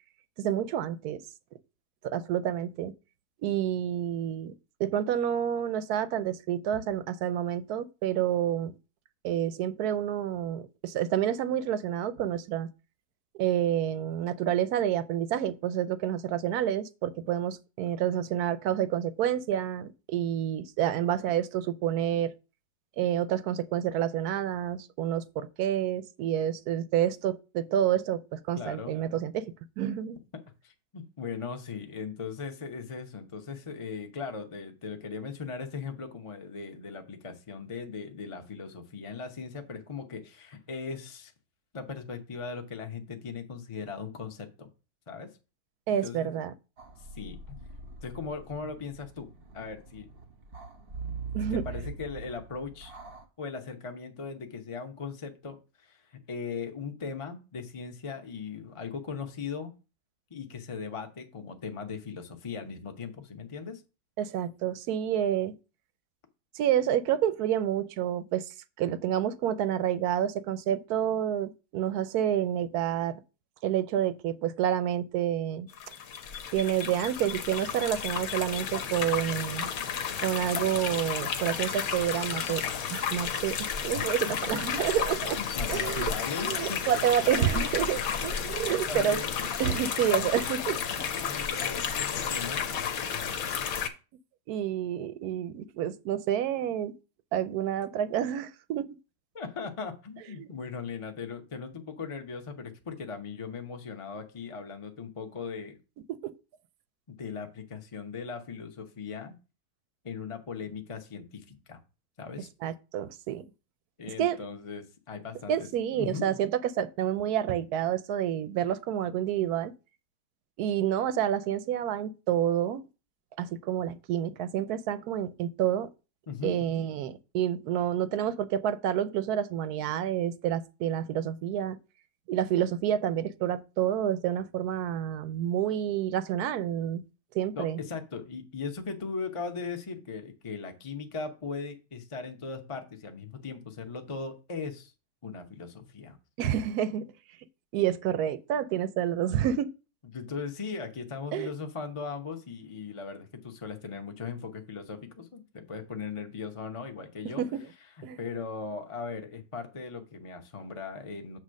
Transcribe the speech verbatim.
desde mucho antes, absolutamente. Y de pronto no, no estaba tan descrito hasta el, hasta el momento, pero eh, siempre uno, es, es- también está muy relacionado con nuestra eh, naturaleza de aprendizaje, pues es lo que nos hace racionales, porque podemos eh, relacionar causa y consecuencia y a- en base a esto suponer eh, otras consecuencias relacionadas, unos porqués, y es, es de esto, de todo esto, pues consta el, el Claro. método científico. Bueno, sí, entonces e, es eso. Entonces, eh, claro, te, te lo quería mencionar este ejemplo como de, de- de la aplicación de, de- de la filosofía en la ciencia, pero es como que es la perspectiva de lo que la gente tiene considerado un concepto, ¿sabes? Es Entonces, verdad. sí. Entonces, ¿cómo, cómo lo piensas tú? A ver, si, si te parece que el, el approach o el acercamiento desde que sea un concepto, eh, un tema de ciencia y algo conocido y que se debate como temas de filosofía al mismo tiempo, ¿sí me entiendes? Exacto, sí, eh, sí, eso, eh, creo que influye mucho, pues que lo tengamos como tan arraigado ese concepto nos hace negar el hecho de que pues claramente viene de antes y que no está relacionado solamente con, con algo, con la ciencia que era mate, mate, ¿cómo se dice esa palabra? Matemáticas. Matemáticas, pero sí, eso. Y, y pues no sé, alguna otra cosa. Bueno, Lina, te, no- te noto un poco nerviosa, pero es que porque también yo me he emocionado aquí hablándote un poco de, de la aplicación de la filosofía en una polémica científica, ¿sabes? Exacto, sí. Es que, Entonces, hay es que bastantes. sí, o sea, Ujú. siento que está- tenemos muy arraigado esto de verlos como algo individual. Y no, o sea, la ciencia va en todo, así como la química, siempre está como en, en todo. Ujú. eh, y no, no tenemos por qué apartarlo incluso de las humanidades, de, las, de la filosofía. Y la filosofía también explora todo desde una forma muy racional, No, siempre. exacto. Y, y eso que tú acabas de decir, que, que la química puede estar en todas partes y al mismo tiempo serlo todo, es una filosofía. Y es correcta, tienes toda la razón. Entonces sí, aquí estamos filosofando ambos y, y la verdad es que tú sueles tener muchos enfoques filosóficos, te puedes poner nervioso o no, igual que yo, pero a ver, es parte de lo que me asombra en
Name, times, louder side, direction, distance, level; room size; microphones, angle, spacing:
voice 1, 0.4-1.2 2.0-2.9 3.4-4.5 4.8-8.7 9.2-12.7 13.3-22.3 23.0-29.5 29.8-30.2 45.9-46.5 51.3-51.6 64.2-65.5 66.6-73.2 73.6-75.7 76.5-79.7 80.2-82.6 82.9-85.4 85.7-86.1 86.4-89.2 89.6-90.8 94.5-96.9 97.3-98.9 100.4-100.5 106.2-106.3 112.6-113.5 114.2-114.4 115.5-119.7 120.6-122.8 123.4-125.9 126.4-131.8 132.3-137.0 137.3-137.8 146.4-147.1 147.7-149.7 151.3-151.5 157.4-157.6 158.0-158.2, right 10 dB, 70° right, 1.0 m, -29 dB
voice 2, 28.6-28.9 30.6-41.3 41.7-44.7 45.1-45.3 46.0-46.3 47.1-47.6 48.0-49.3 49.5-50.1 51.5-52.9 53.4-59.7 60.3-63.8 84.3-84.6 85.4-86.8 88.9-89.3 91.3-92.6 99.3-105.7 107.1-109.3 110.0-111.8 112.2-112.5 114.0-115.7 116.0-116.3 126.3-126.6 137.5-144.9 145.2-146.2 150.1-157.4 157.9-161.4, left 5 dB, 30° left, 0.6 m, -38 dB
sound 1, 46.8-53.3, right 4 dB, 45° right, 0.9 m, -42 dB
sound 2, 75.7-93.9, left 7 dB, 60° left, 1.1 m, -32 dB
7.6 x 3.1 x 6.2 m
omnidirectional pair, 1.9 m